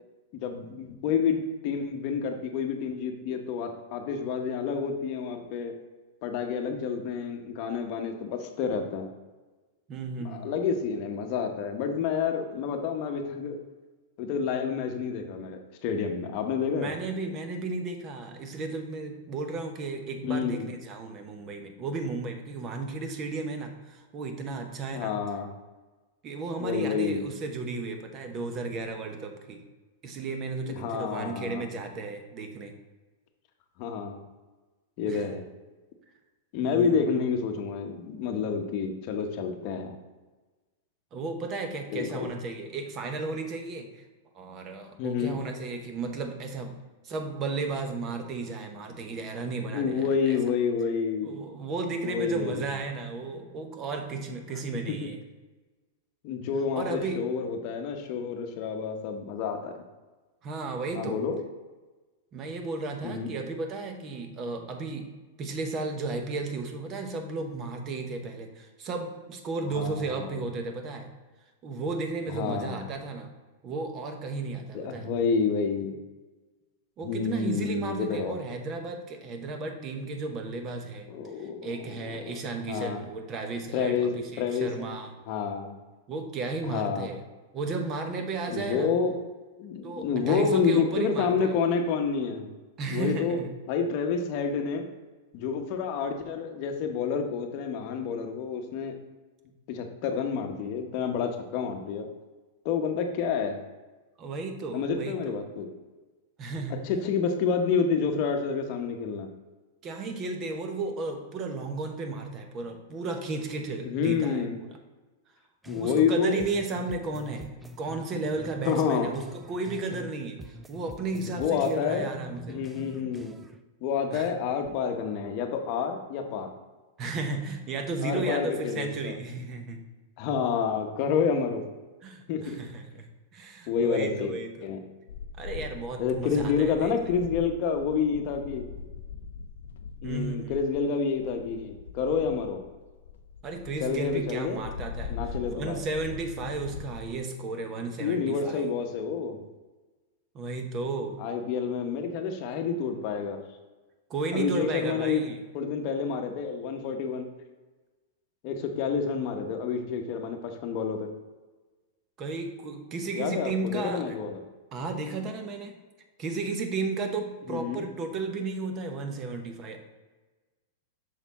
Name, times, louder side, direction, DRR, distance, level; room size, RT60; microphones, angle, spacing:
voice 1, 0.3-5.7 6.2-9.1 10.2-13.6 14.2-16.9 20.2-20.7 24.9-25.5 26.6-27.2 30.6-31.6 33.8-34.2 35.0-35.4 36.5-40.0 41.9-42.3 45.0-45.4 49.7-51.3 52.0-52.7 55.0-55.1 56.2-59.8 60.9-61.4 63.0-63.3 69.7-70.4 72.3-72.8 74.7-76.0 77.0-78.4 81.1-83.0 83.7-84.9 85.3-85.7 86.6-87.1 88.5-89.2 89.6-92.5 92.9-93.4 93.7-94.9 95.3-99.0 99.7-102.1 102.6-103.6 104.7-105.7 106.8-109.3 113.8-114.6 115.7-116.4 118.6-119.1 121.4-122.1 122.5-123.4 123.8-126.5 128.0-129.2 130.2-131.6 132.3-132.6 133.7-134.3 134.6-134.8 136.0-138.6 140.0-142.6 143.8-144.6 145.1-145.8 148.0-149.4 151.2-153.4 154.3-155.2 155.5-157.3 158.4-161.1 163.1-164.4 167.5-167.8, left 6 dB, 45° left, 4 dB, 0.9 m, -29 dB
voice 2, 9.9-10.6 16.7-25.1 26.2-29.6 30.0-32.7 35.1-35.3 36.6-37.0 41.1-44.0 44.3-46.8 47.0-50.4 51.2-55.2 56.7-57.2 60.4-61.2 62.3-65.1 65.4-71.1 71.6-73.3 73.6-75.1 77.0-81.1 81.4-85.1 86.1-87.2 87.5-88.9 89.8-91.6 92.8-93.5 104.2-105.4 106.4-106.8 109.8-114.5 115.7-122.6 124.1-124.3 127.0-129.8 132.0-134.7 135.4-137.2 140.0-140.5 143.4-145.2 145.5-148.7 150.3-151.2 154.1-155.4 162.2-164.2 164.7-165.8 166.2-169.8, right 3 dB, 30° right, 5 dB, 0.8 m, -34 dB
sound 1, 115.6-116.1 116.4-120.1 120.4-123.6, right 2 dB, 10° right, 0.3 m, -45 dB
sound 2, 135.1-147.2, left 6 dB, 85° left, 0.5 m, -41 dB
6.4 x 4.0 x 4.1 m, 1.2 s
supercardioid pair, 150°, 0 cm